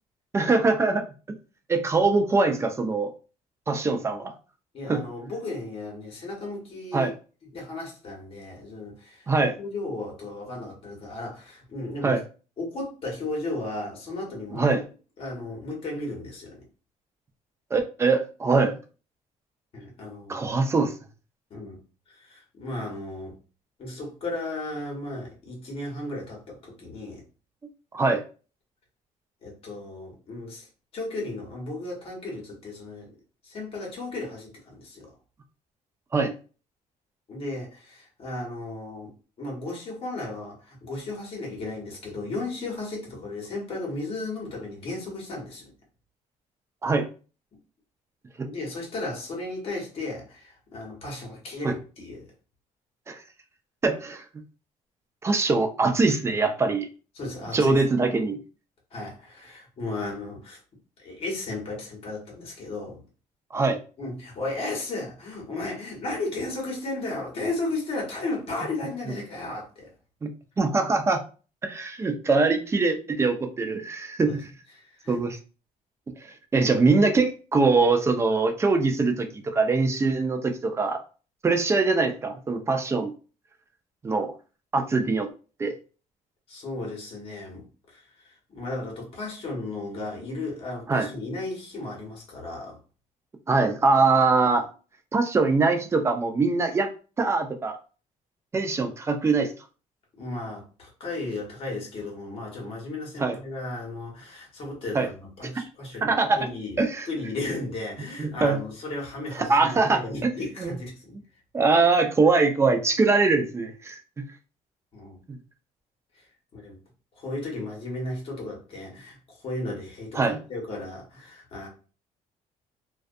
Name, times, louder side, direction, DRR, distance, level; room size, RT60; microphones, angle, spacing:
voice 1, 0.3-1.1 1.7-3.1 3.7-4.3 4.9-5.0 6.9-7.1 9.3-9.5 12.0-12.2 14.5-14.8 17.7-18.8 20.3-20.9 27.9-28.2 36.1-36.3 46.8-47.1 48.4-48.5 51.6-51.7 53.1-53.2 53.8-54.2 55.2-56.9 57.5-58.4 63.5-63.8 70.2-70.3 70.6-71.2 71.6-74.5 75.1-75.4 76.2-81.0 81.4-83.1 84.0-84.3 84.7-85.3 85.6-85.7 90.9-91.1 93.5-94.7 95.1-96.9 97.2-97.8 98.5-99.5 103.2-103.4 104.9-105.1 106.0-106.5 106.8-107.1 108.2-108.6 109.3-110.3 110.6-110.7 111.5-114.0 115.3-115.4 120.1-120.4, right 3 dB, 20° right, 6 dB, 0.3 m, -23 dB
voice 2, 4.7-7.1 7.5-12.2 12.6-14.8 15.2-16.6 19.7-20.4 21.5-21.8 22.1-23.3 23.8-27.2 29.4-30.7 30.9-33.1 33.4-35.1 37.3-39.1 39.4-45.7 48.4-52.2 57.1-57.8 58.9-60.6 61.0-63.0 64.0-69.9 74.2-74.4 74.7-75.2 86.5-87.6 87.9-92.8 100.2-106.8 107.1-111.2 114.9-115.2 116.5-116.8 117.2-121.7, left 2 dB, 45° left, 0 dB, 1.0 m, -35 dB
2.4 x 2.2 x 2.5 m, 0.35 s
cardioid pair, 150°, 14 cm